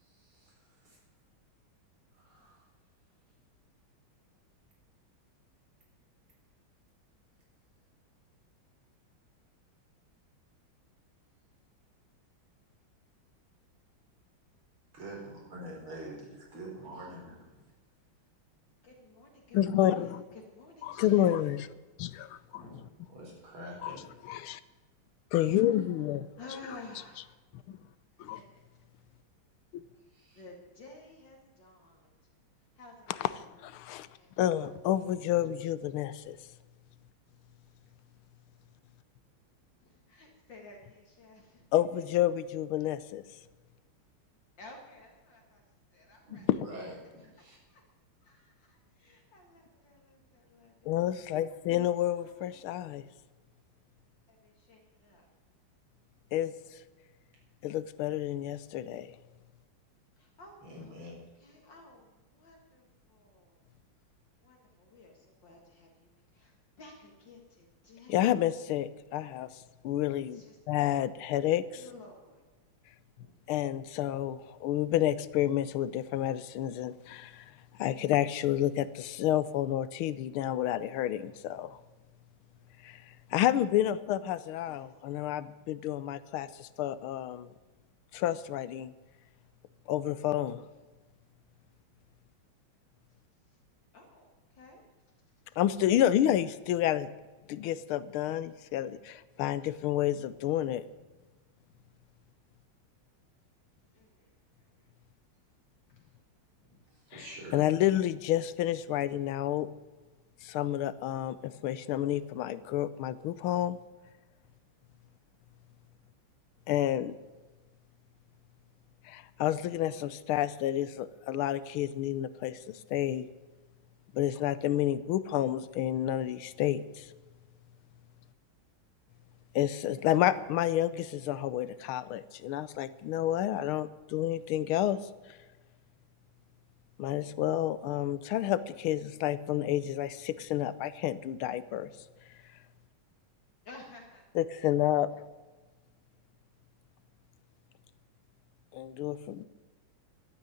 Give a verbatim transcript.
Good morning, ladies. Good morning. Good morning. Good morning. What's cracking? The usual. Uh, overjoyed rejuvenescence. Overjoyed rejuvenescence. Well, it's like seeing the world with fresh eyes. It's, it looks better than yesterday. Oh, amen. Oh, wonderful. Wonderful. We are so glad to have you back again today. Yeah, I have been sick. I have really bad headaches. And so we've been experimenting with different medicines, and I could actually look at the cell phone or T V now without it hurting. So I haven't been on Clubhouse at all. I know I've been doing my classes for um, trust writing over the phone. Okay. I'm still, you know, you know, you still gotta to get stuff done. You just gotta find different ways of doing it. And I literally just finished writing out some of the um, information I'm gonna need for my group, my group home. And I was looking at some stats that it's a, a lot of kids needing a place to stay, but it's not that many group homes in none of these states. It's, it's like my, my youngest is on her way to college, and I was like, you know what? I don't do anything else. Might as well um, try to help the kids. It's like from the ages like six and up. I can't do diapers. Six and up. And do it from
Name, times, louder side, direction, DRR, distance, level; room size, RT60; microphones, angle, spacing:
voice 1, 2.2-2.6 14.9-17.3 23.1-24.1 30.1-30.4 46.3-47.6 60.6-61.1 107.1-107.6, right 1 dB, 80° right, -2 dB, 5.3 m, -45 dB
voice 2, 16.3-17.6 18.8-21.4 22.5-22.9 24.7-24.9 26.4-27.3 28.2-28.4 30.3-32.1 32.8-33.3 33.9-34.3 39.8-41.8 44.6-45.6 45.9-46.5 47.4-47.8 48.2-50.9 51.2-51.3 52.0-52.7 54.3-55.3 60.2-63.6 64.4-68.7 70.3-70.6 71.8-72.4 73.2-73.3 84.4-84.9 93.4-93.6 93.9-94.8 95.5-95.6 103.9-104.9 105.9-106.1 106.6-107.1 129.1-129.5 143.6-144.4, left 3 dB, 60° left, 0 dB, 2.5 m, -54 dB
voice 3, 19.5-20.3 20.8-21.7 22.0-22.4 23.8-24.0 24.2-24.6 25.3-26.3 27.7-27.8 28.2-28.4 33.6-34.1 34.4-36.4 41.7-43.2 46.3-46.6 50.8-53.0 56.3-56.5 57.6-59.2 68.1-69.5 69.8-70.4 70.7-71.6 73.5-77.4 77.8-81.8 82.8-83.0 83.3-87.5 88.1-88.9 89.9-90.6 95.6-97.1 97.5-100.8 107.1-107.3 107.5-109.7 110.4-113.8 116.7-117.2 119.0-123.3 124.1-127.1 129.5-135.0 137.0-141.9 144.4-145.1 148.7-149.4, left 12 dB, 85° left, 16 dB, 1.6 m, -30 dB
12.5 x 9.3 x 8.9 m, 1.3 s
omnidirectional pair, 2.3 m